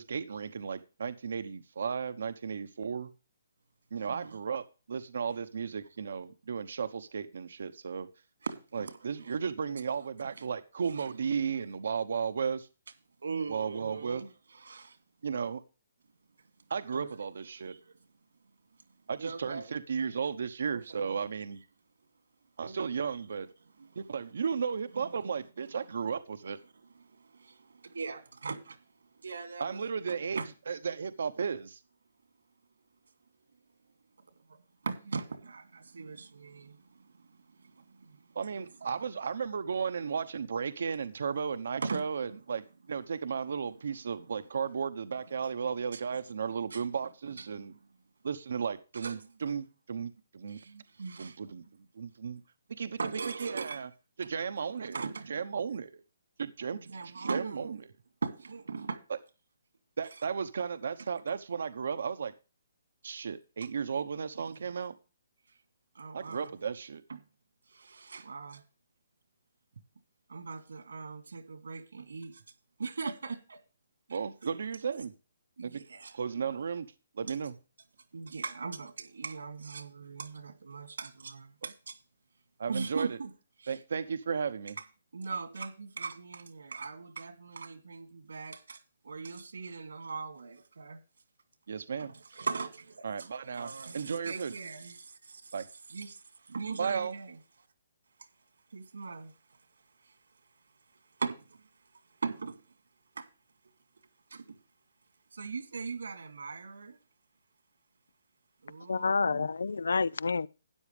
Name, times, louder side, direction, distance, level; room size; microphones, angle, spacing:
voice 1, 0.0-3.1 3.9-4.6 4.9-8.1 8.7-12.7 13.5-14.2 15.2-15.6 16.7-17.7 19.1-21.6 22.6-23.5 24.0-26.6 29.6-30.4 30.7-31.8 38.3-47.7 48.2-50.6 51.2-51.6 52.0-52.4 52.7-53.0 53.4-53.9 54.2-55.0 55.3-55.9 56.4-57.7 60.0-62.3 63.0-64.9 66.1-67.0 74.1-75.1 75.6-75.8 76.1-76.9 77.2-77.5 82.6-83.2 83.7-84.8 91.7-92.1 93.0-94.5 95.5-95.6 96.8-97.1, right 6 dB, 65° right, 0.9 m, -34 dB
voice 2, 4.0-4.4 8.4-9.3 10.4-10.5 11.0-11.2 13.2-14.3 14.5-15.0 16.9-17.3 17.6-18.0 19.2-19.8 20.7-21.2 22.6-22.8 23.8-24.0 24.9-25.3 26.8-29.8 30.1-30.5 34.5-34.6 34.8-38.7 41.8-42.0 45.9-46.0 46.7-46.9 47.4-47.8 48.9-49.3 50.5-51.4 53.0-53.8 54.7-55.3 56.7-57.8 58.2-59.0 64.5-64.7 65.9-66.5 67.1-67.2 67.7-68.6 70.3-72.4 72.8-73.6 74.1-74.2 75.6-76.2 76.5-76.6 77.3-77.4 78.1-82.0 82.7-83.3 83.6-83.8 85.1-91.0 92.0-95.5 95.9-97.4 98.7-99.3 100.0-100.2 101.2-101.7 102.2-102.6 103.2-103.3 104.3-104.6 105.3-107.0 108.6-109.5, right 4 dB, 85° right, 2.6 m, -40 dB
voice 3, 108.9-110.5, left 4 dB, 85° left, 0.5 m, -29 dB
12.5 x 9.6 x 3.3 m
hypercardioid pair, 165°, 0 cm